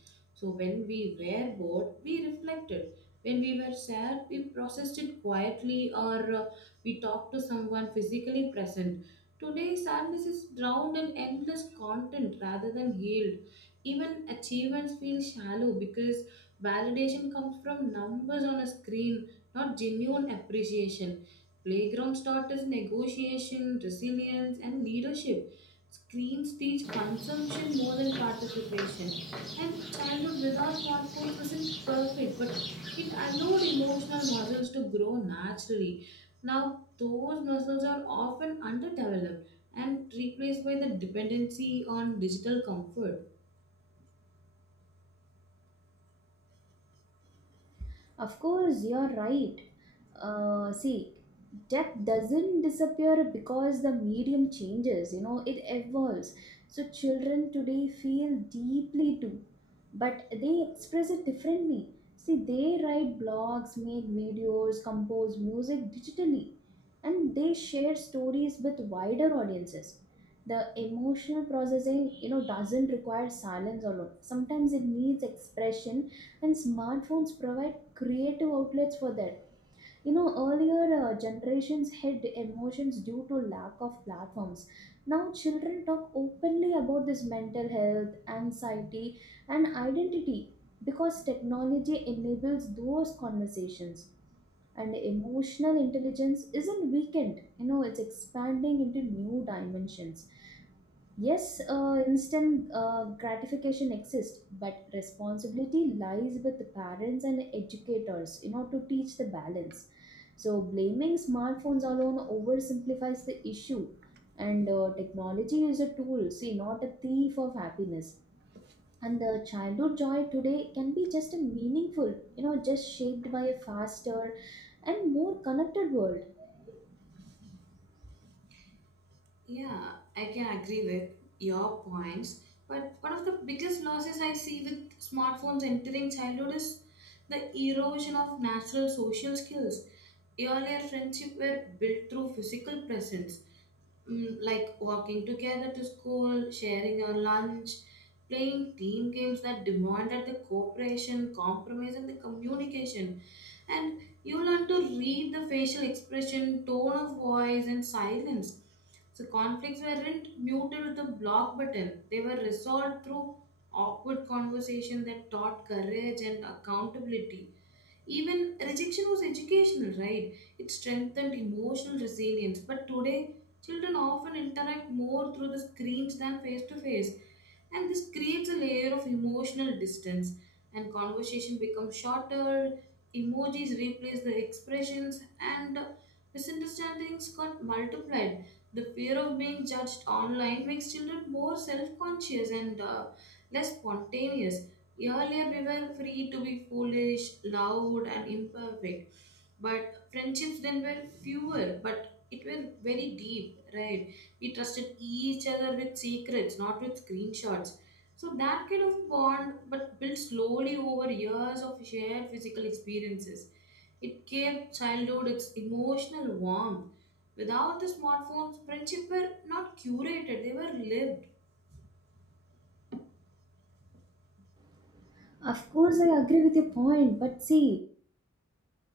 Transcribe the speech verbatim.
So when we were bored, we reflected. When we were sad, we processed it quietly or uh, we talked to someone physically present. Today, sadness is drowned in endless content rather than healed. Even achievements feel shallow because validation comes from numbers on a screen, not genuine appreciation. Playgrounds taught us negotiation, resilience, and leadership. Screens teach consumption more than participation. And childhood without smartphones wasn't perfect, but it allowed emotional muscles to grow naturally. Now, those muscles are often underdeveloped and replaced by the dependency on digital comfort. Of course, you're right. Uh, see, depth doesn't disappear because the medium changes, you know, it evolves. So, children today feel deeply too, but they express it differently. See, they write blogs, make videos, compose music digitally, and they share stories with wider audiences. The emotional processing, you know, doesn't require silence alone. Sometimes it needs expression, and smartphones provide creative outlets for that. You know, earlier uh, generations hid emotions due to lack of platforms. Now children talk openly about this mental health, anxiety, and identity because technology enables those conversations. And emotional intelligence isn't weakened, you know, it's expanding into new dimensions. Yes, uh, instant uh, gratification exists, but responsibility lies with the parents and educators, you know, to teach the balance. So blaming smartphones alone oversimplifies the issue, and uh, technology is a tool, see, not a thief of happiness. And the childhood joy today can be just a meaningful, you know, just shaped by a faster and more connected world. Yeah, I can agree with your points. But one of the biggest losses I see with smartphones entering childhood is the erosion of natural social skills. Earlier friendship were built through physical presence, mm, like walking together to school, sharing our lunch, playing team games that demanded the cooperation, compromise, and the communication. And you learn to read the facial expression, tone of voice, and silence. So conflicts weren't muted with a block button. They were resolved through awkward conversation that taught courage and accountability. Even rejection was educational, right? It strengthened emotional resilience. But today, children often interact more through the screens than face to face. And this creates a layer of emotional distance, and conversation becomes shorter, emojis replace the expressions, and misunderstandings got multiplied. The fear of being judged online makes children more self conscious and uh, less spontaneous. Earlier, we were free to be foolish, loud, and imperfect, but friendships then were fewer, but it were very deep, right? We trusted each other with secrets, not with screenshots. So that kind of bond, but built slowly over years of shared physical experiences. It gave childhood its emotional warmth. Without the smartphones, friendship were not curated, they were lived. Of course, I agree with your point, but see,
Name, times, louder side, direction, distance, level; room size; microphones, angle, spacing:
voice 1, 0.4-2.8 3.2-6.5 6.8-9.0 9.4-13.4 13.8-16.2 16.6-19.2 19.5-21.1 21.7-25.4 26.1-29.1 29.6-32.6 33.0-39.4 39.7-43.2 129.5-131.1 131.4-132.3 132.7-134.8 135.1-136.7 137.3-139.8 140.4-143.4 144.1-147.8 148.3-153.9 154.2-158.5 159.2-163.3 163.7-167.4 168.1-170.3 170.7-173.3 173.7-177.1 177.7-180.4 180.7-182.7 183.1-185.9 186.3-188.4 188.7-193.1 193.5-194.6 195.0-199.0 199.6-202.1 202.4-203.5 203.7-207.7 208.2-213.4 214.0-216.8 217.4-221.2, right 1 dB, 50° right, 1.8 m, -33 dB
sound 1, 26.8-34.6, equal, ahead, 1.8 m, -40 dB
voice 2, 47.9-49.5 50.1-51.1 51.5-59.4 59.9-61.9 62.3-66.4 67.0-69.9 70.5-79.3 79.8-90.4 90.8-94.0 94.7-100.6 101.2-113.9 114.4-118.1 119.0-126.8 225.2-227.8, right 1 dB, 20° right, 0.7 m, -31 dB
8.9 x 7.5 x 3.0 m
head